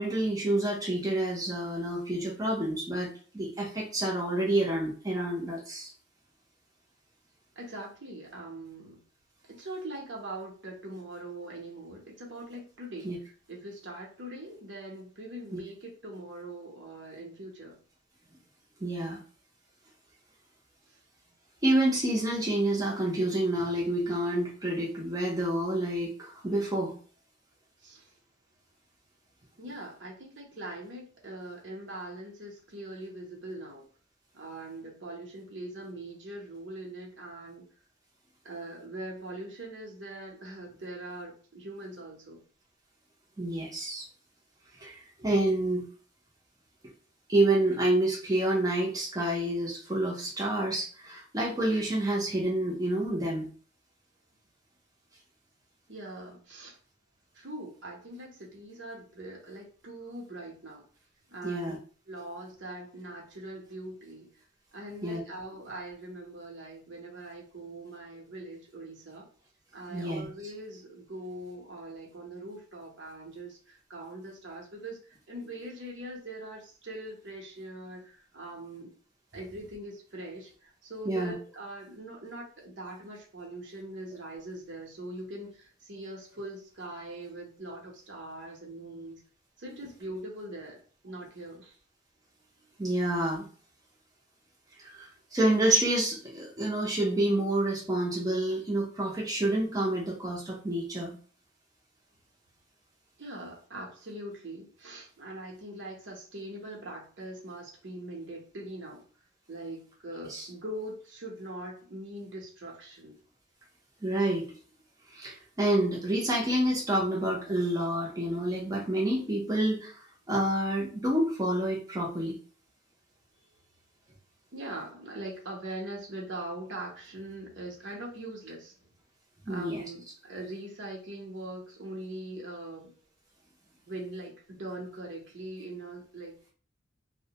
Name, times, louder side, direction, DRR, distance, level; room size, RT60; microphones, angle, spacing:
voice 1, 0.0-5.9 13.0-13.2 18.8-19.2 21.6-26.9 43.4-44.1 44.8-45.8 47.3-53.5 61.4-61.8 65.0-65.2 69.9-70.3 81.0-81.3 92.8-93.4 94.8-101.1 110.3-110.5 114.0-114.5 115.1-122.3 129.5-129.8, right 1 dB, 20° right, -4 dB, 0.5 m, -28 dB
voice 2, 7.6-9.0 9.5-17.7 20.9-21.0 27.8-28.1 29.6-33.8 34.3-37.7 38.4-42.4 55.9-56.8 57.3-60.8 61.3-61.7 62.1-64.3 64.7-69.3 69.7-78.9 79.3-89.2 89.6-91.8 103.2-109.0 109.5-113.2 124.5-128.9 129.5-132.9 133.9-136.4, right 1 dB, 70° right, -2 dB, 0.8 m, -42 dB
2.1 x 2.1 x 2.7 m, 0.40 s
head